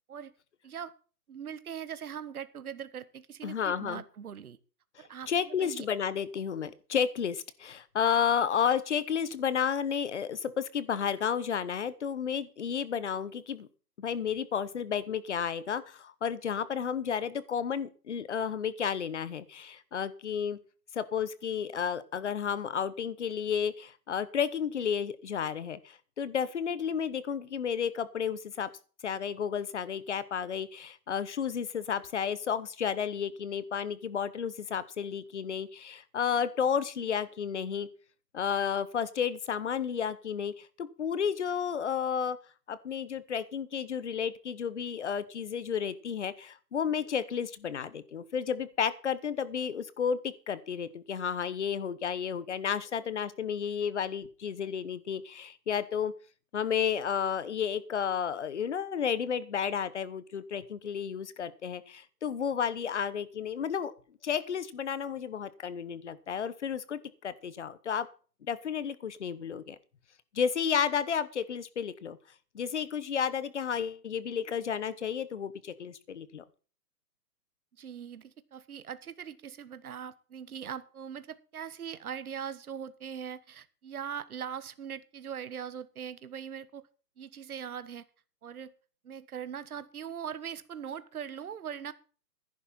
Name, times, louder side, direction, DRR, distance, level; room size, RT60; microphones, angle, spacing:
voice 1, 1.3-4.6 5.0-5.9 77.8-86.8 87.2-88.0 88.4-88.7 89.0-91.9, right 8 dB, 60° right, 14 dB, 1.4 m, -41 dB
voice 2, 3.4-4.0 5.0-13.7 14.0-20.6 20.9-28.7 29.0-37.9 38.3-42.4 42.7-56.1 56.5-63.9 64.2-68.1 68.5-69.8 70.3-72.2 72.5-76.4, left 7 dB, 45° left, 17 dB, 1.1 m, -32 dB
14.0 x 11.0 x 4.3 m, 0.38 s
hypercardioid pair, 180°, 50 cm